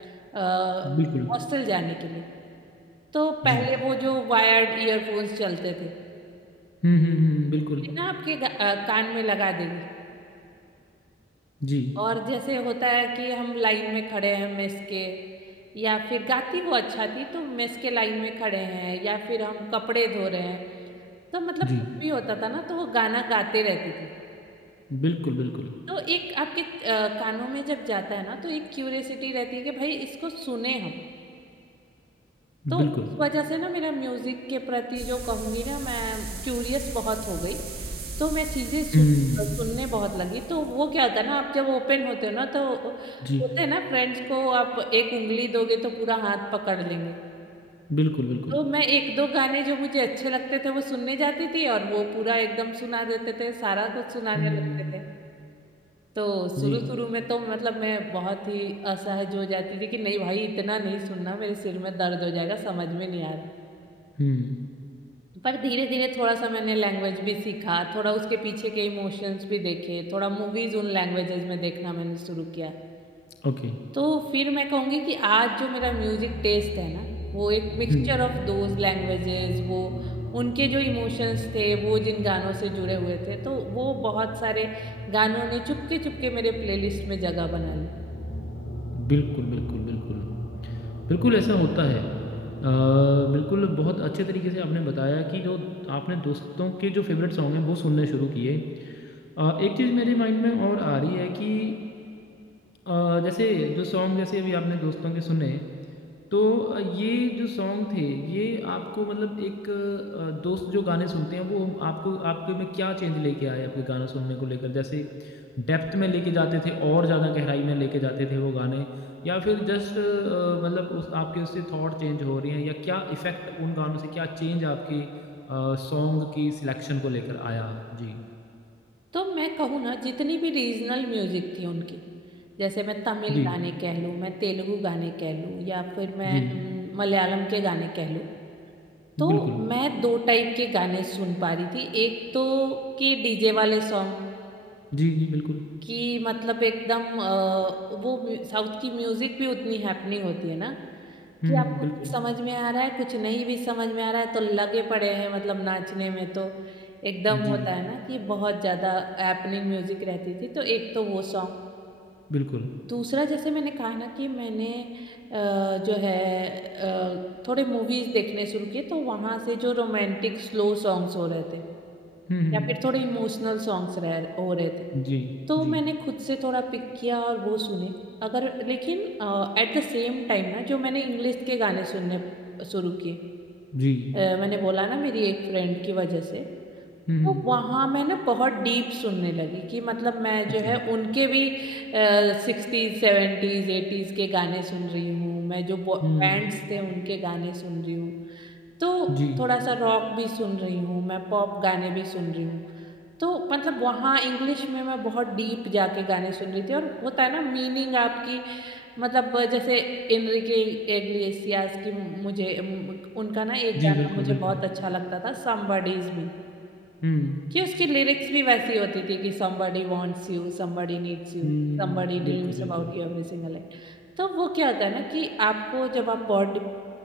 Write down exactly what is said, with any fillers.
अ, बिल्कुल। हॉस्टल जाने के लिए। तो जी। पहले वो जो वायर्ड ईयरफ़ोन्स चलते थे, हुँ, हुँ, हुँ, बिल्कुल। ये ना आपके ग अ, कान में लगा देंगे जी। और जैसे होता है कि हम लाइन में खड़े हैं मेस के, या फिर गाती वो अच्छा थी तो मेस के लाइन में खड़े हैं, या फिर हम कपड़े धो रहे हैं, तो मतलब जी। कुछ भी होता था ना तो वो गाना गाते रहती थी। बिल्कुल, बिल्कुल। तो एक आपके अ, कानों में जब जाता है ना तो एक क्यूरियोसिटी रहती है कि भाई इसको सुने हम। तो बिल्कुल। उस वजह से ना मेरा म्यूज़िक के प्रति जो कहूँगी ना, मैं क्यूरियस बहुत हो गई। तो मैं चीज़ें सुन अ, हुँ। सुनने बहुत लगी। तो वो क्या होता है ना, आप जब ओपन होते हो ना तो जी। होते हैं ना फ्रेंड्स को आप एक उँगली दोगे तो पूरा हाथ पकड़ लेंगे। बिल्कुल, बिल्कुल। तो मैं एक दो गाने जो मुझे अच्छे लगते थे वो सुनने जाती थी और वो पूरा एकदम सुना देते थे, सारा कुछ सुनाने लगते थे। हुँ। तो जी। शुरू-शुरू में तो मतलब मैं बहुत ही असहज हो जाती थी कि नहीं भाई इतना नहीं सुनना, मेरे सिर में दर्द हो जाएगा, समझ में नहीं आ रहा। हुँ। पर धीरे-धीरे थोड़ा-सा मैंने लैंग्वेज भी सीखा, थोड़ा उसके पीछे के इमोशंस भी देखे, थोड़ा मूवीज़ उन लैंग्वेजेज़ में देखना मैंने शुरू किया। ओके। तो फिर मैं कहूँगी कि आज जो मेरा म्यूज़िक टेस्ट है ना, वो एक mixture of hmm. Those languages, वो उनके जो इमोशंस थे, वो जिन गानों से जुड़े हुए थे, तो वो बहुत सारे गानों ने चुपके-चुपके मेरे प्लेलिस्ट में जगह बना ली। बिल्कुल, बिल्कुल, बिल्कुल। बिल्कुल ऐसा होता है। अ, बिल्कुल बहुत अच्छे तरीके से आपने बताया कि जो आपने दोस्तों के जो फ़ेवरेट सॉन्ग हैं वो सुनने शुरू किए। अ, एक चीज़ मेरे माइंड में और आ रही है कि अ, जैसे जो सॉन्ग जैसे अभी आपने दोस्तों के सुने, तो अ, ये जो सॉन्ग थे, ये आपको मतलब एक अ, दोस्त जो गाने सुनते हैं, वो आपको आपके में क्या चेंज लेके आए आपके गाना सुनने को लेकर? जैसे डेप्थ में लेके जाते थे और ज़्यादा गहराई में लेके जाते थे वो गाने, या फिर जस्ट अ, मतलब उस आपके उससे थॉट चेंज हो रही हैं, या क्या इफ़ेक्ट उन गानों से क्या चेंज आपकी अ, सॉन्ग की सिलेक्शन को लेकर आया? जी। तो मैं कहूँ ना, जितनी भी रीजनल म्यूजिक थी उनकी, जैसे मैं तमिल जी। गाने कह लूँ, मैं तेलुगु गाने कह लूँ, या फिर मैं जी। उम, मलयालम के गाने कह लूँ, तो बिल्कुल। मैं दो टाइप के गाने सुन पा रही थी। एक तो कि डीजे वाले सॉन्ग, जी, जी, बिल्कुल। कि मतलब एकदम अ, वो म्यू साउथ की म्यूजिक भी उतनी हैपनिंग होती है ना, कि हुँ, आपको कुछ बिल्कुल। समझ में आ रहा है, कुछ नहीं भी समझ में आ रहा है तो लगे पड़े हैं मतलब नाचने में। तो एकदम जी, होता है ना कि बहुत ज़्यादा हैपनिंग म्यूजिक रहती थी, तो एक तो वो सॉन्ग। बिल्कुल। दूसरा, जैसे मैंने कहा ना कि मैंने अ, जो है अ, थोड़े मूवीज़ देखने शुरू किए, तो वहाँ से जो रोमांटिक स्लो सॉन्ग्स हो रहे थे, हुँ, या फिर थोड़े हुँ। इमोशनल सॉन्ग्स रह हो रहे थे, जी, तो जी। मैंने खुद से थोड़ा पिक किया और वो सुने। अगर लेकिन अ, एट द सेम टाइम ना, जो मैंने इंग्लिश के गाने सुनने शुरू किए, जी। अ, मैंने बोला ना मेरी एक फ्रेंड की वजह से, हुँ, तो हुँ। वहाँ मैं ना बहुत डीप सुनने लगी कि मतलब मैं जो ओके। है उनके भी अ, सिक्सटीज़, सेवेंटीज़, एटीज़ के गाने सुन रही हूँ, मैं जो बॉ हुँ। बैंड्स थे उनके गाने सुन रही हूँ, तो जी। थोड़ा-सा रॉक भी सुन रही हूँ, मैं पॉप गाने भी सुन रही हूँ। तो मतलब वहाँ इंग्लिश में मैं बहुत डीप जाके गाने सुन रही थी, और होता है ना मीनिंग आपकी, मतलब जैसे एनरिके इग्लेसियास की, मुझे उम, उनका ना एक जी, गाना बिल्कुल, मुझे बिल्कुल। बहुत अच्छा लगता था, समबडीज़ मी। हुँ। कि उसकी लिरिक्स भी वैसी होती थी कि somebody wants you, somebody needs you, somebody हुँ, बिल्कुल, ड्रीम्स बिल्कुल। About you every single day. तो वो क्या होता है ना कि आपको जब आप बहुत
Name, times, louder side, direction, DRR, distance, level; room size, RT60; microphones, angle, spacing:
voice 1, 0.3-0.9 1.3-2.2 3.1-5.9 7.8-9.8 12.0-15.2 15.7-20.6 21.3-21.7 22.0-24.1 25.9-31.0 32.7-32.9 33.2-37.9 38.2-38.9 39.4-47.2 48.5-54.6 54.9-55.0 56.2-63.5 65.4-72.7 73.9-87.9 129.1-132.0 132.6-138.3 139.2-144.2 145.9-150.8 151.5-151.9 152.1-161.5 162.9-167.2 167.4-171.6 172.5-174.7 175.5-177.9 178.2-182.2 182.6-183.2 184.1-186.4 187.2-198.5 198.8-199.1 199.4-202.6 203.2-214.6 214.8-216.3 217.5-221.5 221.8-226.6, right 2 dB, 25° right, 8 dB, 1.3 m, -27 dB
voice 2, 0.8-1.3 3.4-3.7 6.8-7.9 11.6-11.9 21.6-21.8 24.9-25.7 32.6-33.1 38.9-39.5 43.2-43.4 47.9-48.5 54.3-54.9 56.6-56.9 64.2-64.6 73.4-73.8 77.9-78.1 88.9-90.3 90.6-90.8 91.1-92.1 92.6-99.1 99.4-101.8 102.9-105.7 106.3-118.9 119.2-125.1 125.5-128.2 133.3-133.5 136.2-136.5 139.2-139.6 144.9-145.6 151.4-152.1 157.3-157.7 162.3-162.7 172.3-172.7 174.9-175.8 183.7-184.2 187.1-187.4 190.6-190.8 196.0-196.4 199.1-199.4 213.7-214.6 217.0-217.4 221.4-222.9, left 2 dB, 60° left, 6 dB, 1.1 m, -25 dB
sound 1, 34.9-41.0, right 2 dB, 60° right, 2.6 m, -36 dB
sound 2, 75.8-93.7, equal, 85° left, 5.3 m, -35 dB
23.5 x 22.5 x 8.5 m, 2.6 s
head